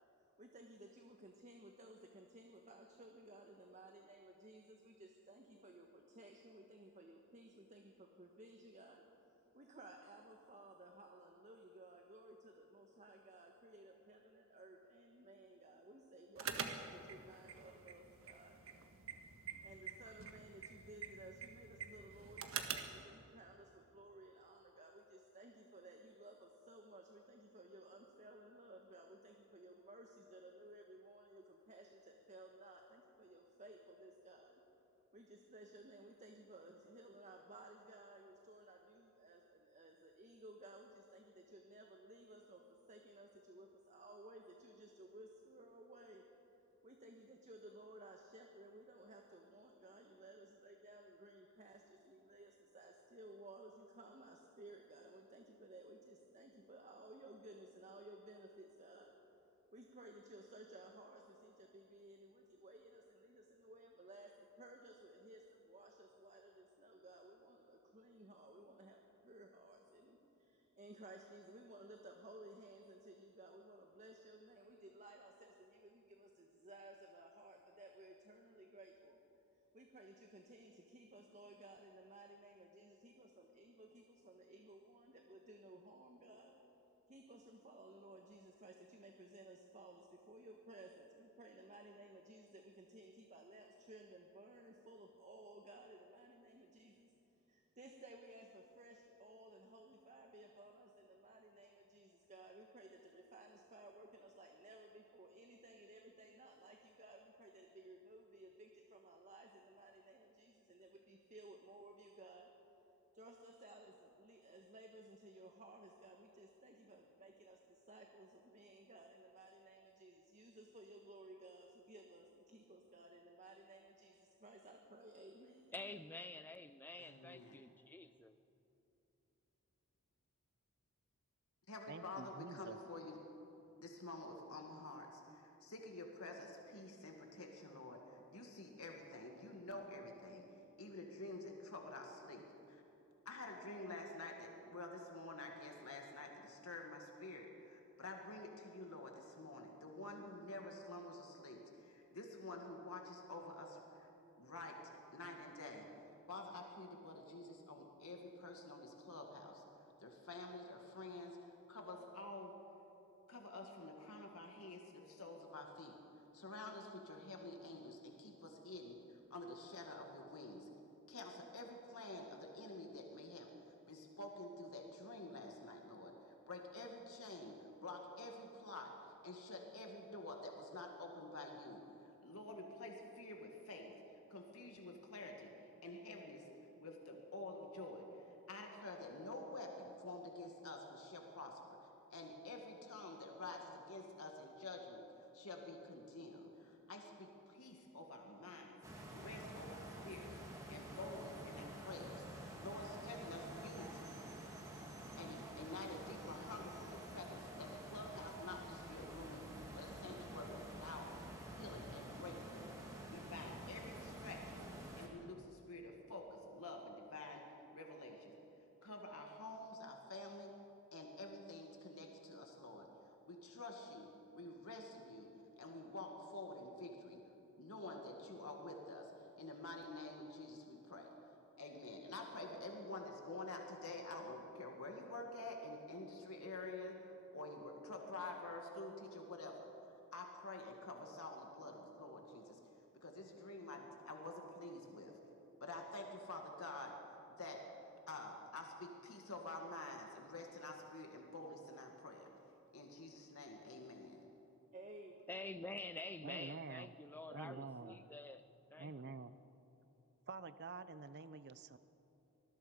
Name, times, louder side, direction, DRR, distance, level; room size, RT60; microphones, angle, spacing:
voice 1, 0.4-9.0 9.5-18.6 19.6-34.6 35.1-46.2 46.8-59.1 59.7-79.2 79.7-86.6 87.1-97.1 97.4-112.5 113.1-125.9 254.7-255.4 256.3-256.5 257.3-258.0, right 1 dB, 35° right, 2 dB, 1.3 m, -58 dB
sound 1, 16.4-23.0, right 6 dB, 65° right, 1.6 m, -47 dB
voice 2, 125.7-128.3 255.3-258.4 258.7-258.9, left 2 dB, 10° left, 10 dB, 0.4 m, -49 dB
voice 3, 127.0-127.5 131.7-133.2 133.8-140.4 140.8-142.8 143.3-153.8 154.4-155.9 156.3-159.6 160.0-162.5 163.3-166.0 166.3-169.0 169.3-170.7 171.1-178.9 179.2-186.5 186.8-191.8 192.1-198.8 199.1-202.2 202.6-204.1 205.2-211.2 211.6-212.7 213.1-214.7 215.0-217.4 217.7-218.4 218.8-220.5 220.9-222.9 223.3-225.3 225.6-227.2 227.6-231.1 231.6-242.6 242.9-245.1 245.6-246.9 247.3-247.6 248.1-252.3 252.7-254.2, left 2 dB, 90° left, 2 dB, 2.0 m, -50 dB
voice 4, 131.9-132.8 256.2-256.9 257.3-258.0 258.8-259.4 260.3-261.8, right 4 dB, 50° right, 14 dB, 0.7 m, -49 dB
sound 2, 198.8-215.1, right 1 dB, 15° right, 2.6 m, -50 dB
25.0 x 20.5 x 5.2 m, 3.0 s
head